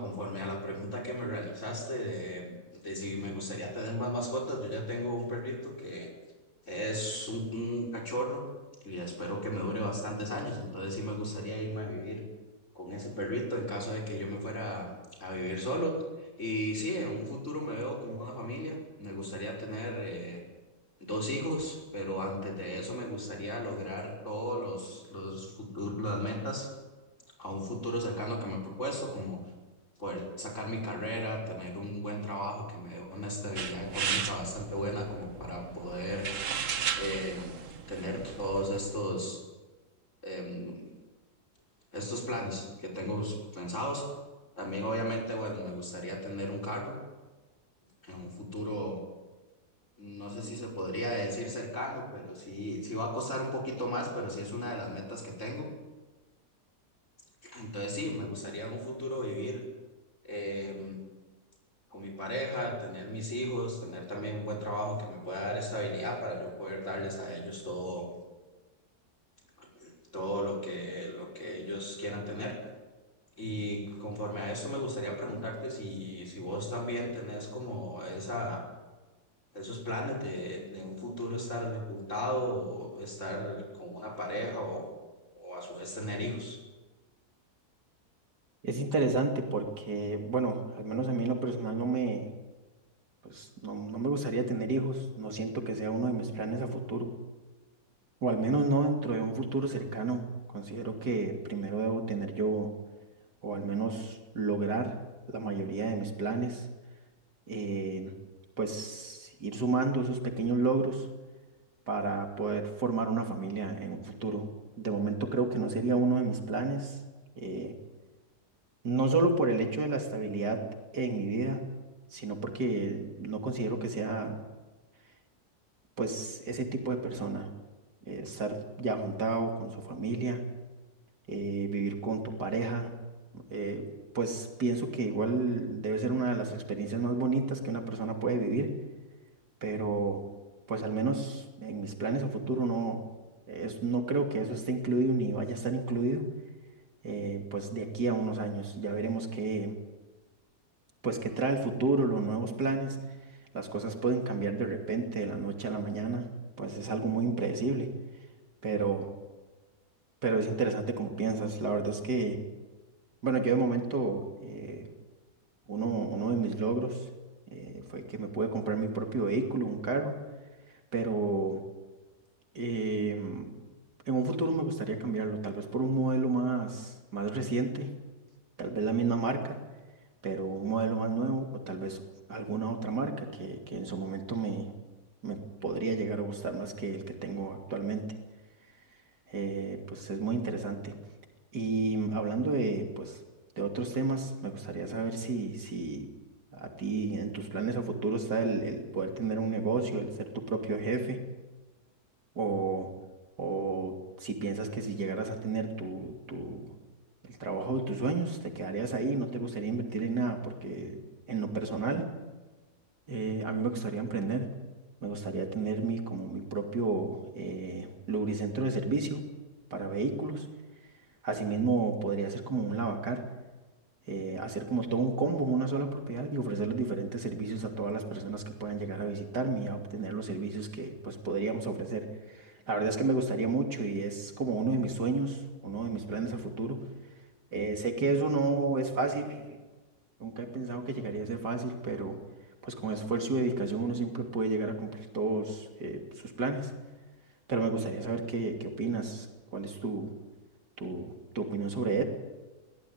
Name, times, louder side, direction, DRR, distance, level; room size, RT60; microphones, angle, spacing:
voice 1, 0.0-6.1 6.7-8.4 8.8-12.2 12.7-14.9 15.2-20.4 21.0-26.7 27.4-29.4 30.0-36.3 36.9-37.5 37.9-39.4 40.2-40.8 41.9-44.1 44.6-47.0 48.0-49.0 50.0-55.7 57.4-59.6 60.2-61.0 61.9-68.1 69.6-72.5 73.4-78.6 79.5-84.8 85.3-86.6, equal, 45° left, 0 dB, 6.2 m, -35 dB
sound 1, 33.6-39.0, right 7 dB, 55° right, 1.3 m, -36 dB
voice 2, 88.6-92.3 93.2-97.1 98.2-102.7 103.4-104.9 105.3-106.7 107.5-108.1 108.6-111.1 111.9-114.4 114.8-117.0 117.4-117.7 118.8-120.6 120.9-121.6 122.1-124.4 126.0-127.5 128.1-130.4 131.3-132.9 133.5-133.9 134.2-138.7 139.6-140.2 140.7-143.0 143.5-146.3 147.0-149.7 151.0-153.0 153.5-156.3 156.6-157.9 158.6-159.1 160.2-162.4 163.2-164.9 165.7-167.1 167.5-170.2 170.9-171.6 172.6-173.5 174.1-177.9 178.6-179.6 180.2-182.0 182.3-184.7 185.2-188.0 189.3-190.9 191.5-193.2 193.6-196.1 196.5-201.2 202.4-202.9 203.4-204.0 204.2-206.7 207.2-211.0 211.3-212.0 213.1-214.5 215.0-219.2 219.7-220.5 221.2-223.2 224.1-236.8 237.5-239.6 240.2-242.2 242.6-246.7 247.5-249.3 249.5-250.1 250.8-252.0, right 3 dB, 85° right, 4 dB, 3.5 m, -31 dB
22.0 x 17.0 x 9.6 m, 1.2 s
omnidirectional pair, 1.7 m